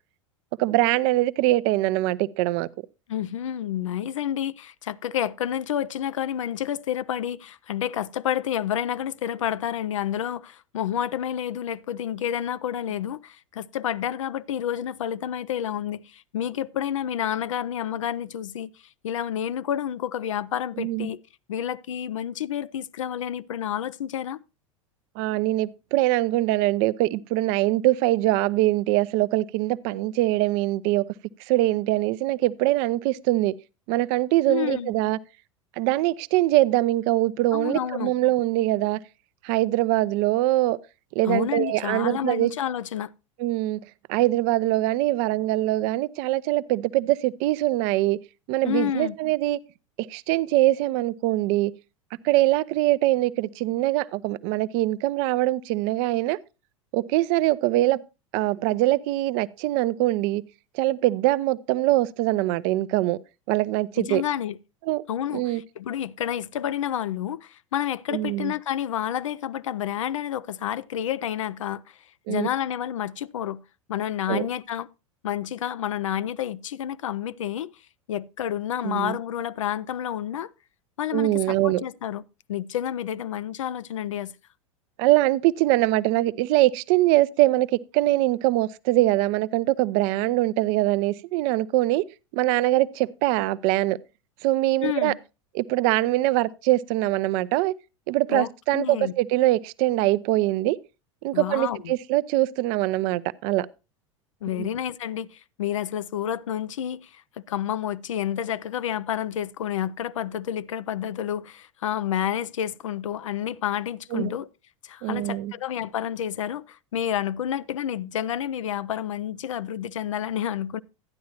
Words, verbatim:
ఒక బ్రాండ్ అనేది క్రియేట్ అయిందన్నమాట ఇక్కడ మాకు. హుహు. నైస్ అండి. చక్కగా ఎక్కడి నుంచో వచ్చినా కానీ మంచిగా స్థిరపడి అంటే కష్టపడితే ఎవరైనా కానీ స్థిరపడతారండి. అందులో మొహమాటమే లేదు. లేకపోతే ఇంకేదన్నా కూడా లేదు. కష్టపడ్డారు కాబట్టి ఈ రోజున ఫలితం అయితే ఇలా ఉంది. మీకెప్పుడైనా మీ నాన్నగారిని, అమ్మగారిని చూసి ఇలా నేను కూడా ఇంకొక వ్యాపారం హ్మ్. పెట్టి వీళ్ళకి మంచి పేరు తీసుకురావాలి అని ఎప్పుడైనా ఆలోచించారా? ఆ! నేనెప్పుడైనా అనుకుంటానండి. ఒక ఇప్పుడు నైన్ టు ఫైవ్ జాబ్ ఏంటి? అసలు ఒకళ్ళ కింద పని చేయడం ఏంటి? ఒక ఫిక్స్‌డ్ ఏంటి? అనేసి నాకెప్పుడైనా అనిపిస్తుంది. మనకంటూ ఇది ఉంది హ్మ్. కదా! దాన్ని ఎక్స్‌టెండ్ చేద్దాం ఇంకా. ఇప్పుడు ఓన్లీ అవునవును. ఖమ్మంలో ఉంది గదా! హైదరాబాద్‌లో లేదంటే అవునండి. చాలా మంచి ఆంధ్రప్రదేశ్ ఆలోచన. హ్మ్. హైదరాబాద్‌లో గాని, వరంగల్‌లో గాని చాలా చాలా పెద్ద పెద్ద సిటీస్ ఉన్నాయి. మన హ్మ్. బిజినెస్ అనేది ఎక్స్‌టెండ్ చేసామనుకోండి, అక్కడ ఎలా క్రియేట్ అయిందో ఇక్కడ చిన్నగా ఒక మ మనకి ఇన్‌కమ్ రావడం చిన్నగా అయినా, ఒకేసారి ఒకవేళ ఆహ్, ప్రజలకి నచ్చిందనుకోండి, చాలా పెద్ద మొత్తంలో వస్తదన్నమాట ఇన్‌కము వాళ్ళకి నచ్చితే. నిజంగానే. సో అవును. హ్మ్. ఇప్పుడు ఇక్కడ ఇష్టపడిన వాళ్ళు మనం ఎక్కడ హ్మ్. పెట్టినా కానీ వాళ్ళదే కాబట్టి ఆ బ్రాండ్ అనేది ఒకసారి క్రియేట్ అయినాక హ్మ్. జనాలనేవాళ్ళు మర్చిపోరు. మన ఓహ్! నాణ్యత మంచిగా మన నాణ్యత ఇచ్చి గనక అమ్మితే ఎక్కడున్నా హ్మ్. మారుమూల ప్రాంతంలో ఉన్నా వాళ్ళు మనకి హ్మ్. సపోర్ట్ అవును. చేస్తారు. నిజంగా మీదైతే మంచి ఆలోచనండి అసల. అలా అనిపించిందన్నమాట. నాకు ఇట్లా ఎక్స్‌టెండ్ చేస్తే మనకెక్కడలేని ఇన్‌కమ్ వస్తది గదా! మనకంటూ ఒక బ్రాండ్ ఉంటది గదా! అనేసి నేను అనుకోని మా నాన్నగారికి చెప్పా ఆ ప్లాన్. సో, మేము హ్మ్. గూడా ఇప్పుడు దాని మీదనే వర్క్ చేస్తున్నామన్నమాట. ఇప్పుడు ప్రస్తుతానికి ఓకే. ఒక సిటీలో ఎక్స్‌టెండ్ అయిపోయింది. ఇంకా కొన్ని వావ్! సిటీస్‌లో చూస్తున్నామన్నమాట అలా. వెరీ హ్మ్. నైస్ అండి. మీరసలు సూరత్ నుంచి ఖమ్మం వచ్చి ఎంత చక్కగా వ్యాపారం చేసుకొని, అక్కడ పద్ధతులు, ఇక్కడ పద్ధతులు ఆహ్, మేనేజ్ చేసుకుంటూ, అన్నీ హ్మ్. పాటించుకుంటూ చాలా హ్మ్. చక్కగా వ్యాపారం చేశారు. మీరనుకున్నట్టుగా నిజంగానే మీ వ్యాపారం మంచిగా అభివృద్ధి చెందాలని అనుకున్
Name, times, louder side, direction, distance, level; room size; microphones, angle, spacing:
voice 1, 0.6-2.7 20.8-21.1 25.2-31.0 31.5-33.5 33.9-35.2 35.8-39.0 39.4-40.8 41.1-42.5 43.4-43.8 44.1-48.2 48.5-49.6 50.0-51.7 52.2-56.4 56.9-58.0 58.3-60.4 60.7-63.2 63.5-64.2 64.9-65.0 65.3-65.6 68.1-68.5 72.3-72.5 74.3-74.5 78.8-79.2 81.1-81.8 85.0-87.7 87.9-92.0 92.3-94.0 94.4-95.1 95.5-97.7 98.1-100.8 101.2-103.7 104.6-104.7 114.1-114.3 115.0-115.5, right 17 dB, 50° right, 0.5 m, -23 dB
voice 2, 3.1-18.7 19.0-21.2 21.5-24.4 34.5-34.9 37.5-38.1 41.2-43.1 48.6-49.2 64.0-64.6 65.1-72.0 72.3-73.6 73.9-74.9 75.2-77.7 78.1-80.5 81.0-82.2 82.5-84.3 94.8-95.2 98.3-99.1 101.3-101.9 104.4-107.2 107.5-114.5 114.8-120.8, left 10 dB, 70° left, 0.4 m, -29 dB
12.5 x 10.0 x 2.8 m
figure-of-eight pair, 85°, 17 cm